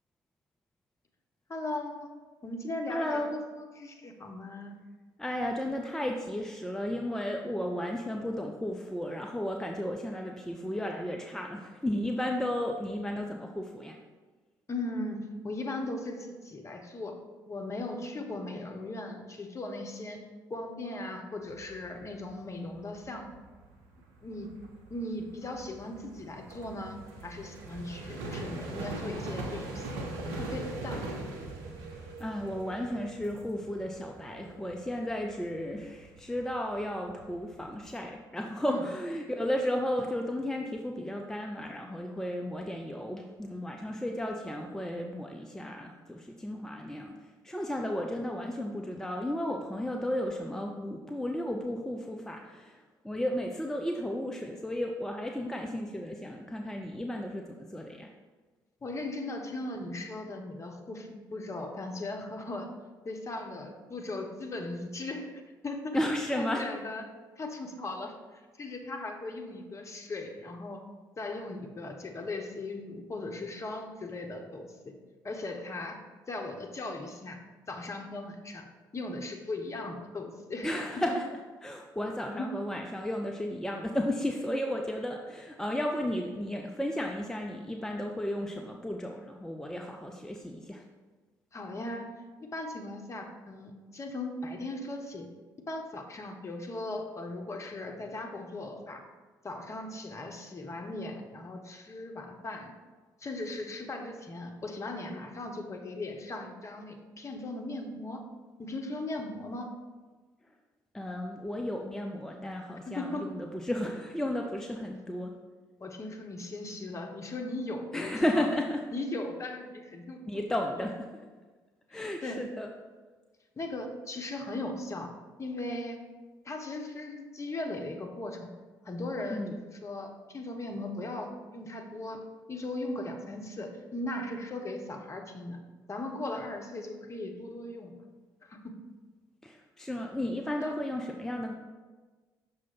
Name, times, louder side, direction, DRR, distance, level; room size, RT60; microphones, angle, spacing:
voice 1, 1.5-2.2 2.4-4.8 7.4-7.5 14.7-15.2 15.4-17.2 17.5-20.2 20.5-23.3 24.2-24.5 24.9-29.9 30.2-31.1 38.7-38.9 58.8-62.7 63.0-66.0 66.3-67.0 67.4-70.8 71.2-74.9 75.2-76.0 76.3-77.4 77.7-78.6 78.9-80.7 81.1-81.2 82.4-82.5 91.5-92.1 92.4-95.3 95.7-99.0 99.4-102.7 103.2-108.2 108.6-109.7 112.9-113.3 115.8-118.5 118.9-120.2 120.7-120.9 121.9-122.4 123.6-125.1 125.4-126.0 126.4-128.5 128.8-135.6 135.9-137.9 138.5-138.8 140.6-140.7, left 2 dB, 30° left, 3 dB, 0.9 m, -38 dB
voice 2, 2.9-3.4 5.2-14.0 32.2-58.1 65.9-66.6 80.6-81.3 81.6-90.8 110.9-115.3 117.9-118.8 120.3-121.1 121.9-122.7 129.3-129.6 139.4-141.5, left 1 dB, 5° left, 2 dB, 0.5 m, -34 dB
sound 1, 21.4-38.0, right 2 dB, 65° right, 0.8 m, -42 dB
6.1 x 2.8 x 5.6 m, 1.3 s
figure-of-eight pair, 50°, 11 cm